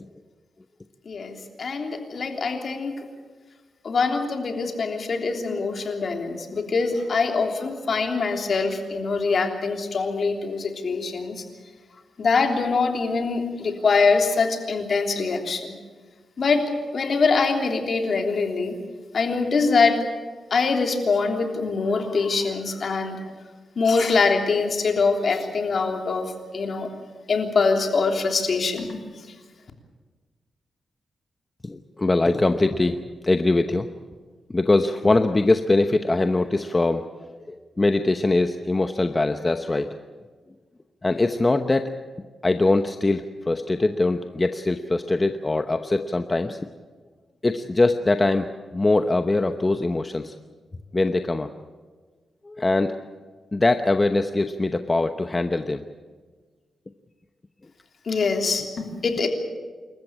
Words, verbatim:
Yes, and like I think one of the biggest benefit is emotional balance because I often find myself, you know, reacting strongly to situations that do not even require such intense reaction. But whenever I meditate regularly, I notice that I respond with more patience and more clarity instead of acting out of, you know, impulse or frustration. Well, I completely agree with you because one of the biggest benefit I have noticed from meditation is emotional balance. That's right. And it's not that I don't still frustrated, don't get still frustrated or upset sometimes. It's just that I'm more aware of those emotions when they come up. And that awareness gives me the power to handle them. Yes, it is.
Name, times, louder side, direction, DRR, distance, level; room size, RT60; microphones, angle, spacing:
voice 1, 1.1-2.9 3.8-11.4 12.2-15.7 16.4-16.7 16.9-18.8 19.1-20.0 20.5-23.2 23.8-26.9 27.3-28.9 58.1-59.3, left 4 dB, 55° left, 3 dB, 3.3 m, -23 dB
voice 2, 31.6-33.9 34.5-37.1 37.5-39.9 41.0-41.9 42.4-46.6 47.4-48.5 48.7-50.3 50.9-51.5 52.4-53.0 53.5-55.8, left 2 dB, 25° left, 7 dB, 0.9 m, -22 dB
27.5 x 14.5 x 8.8 m, 1.4 s
cardioid pair, 95°, 0 cm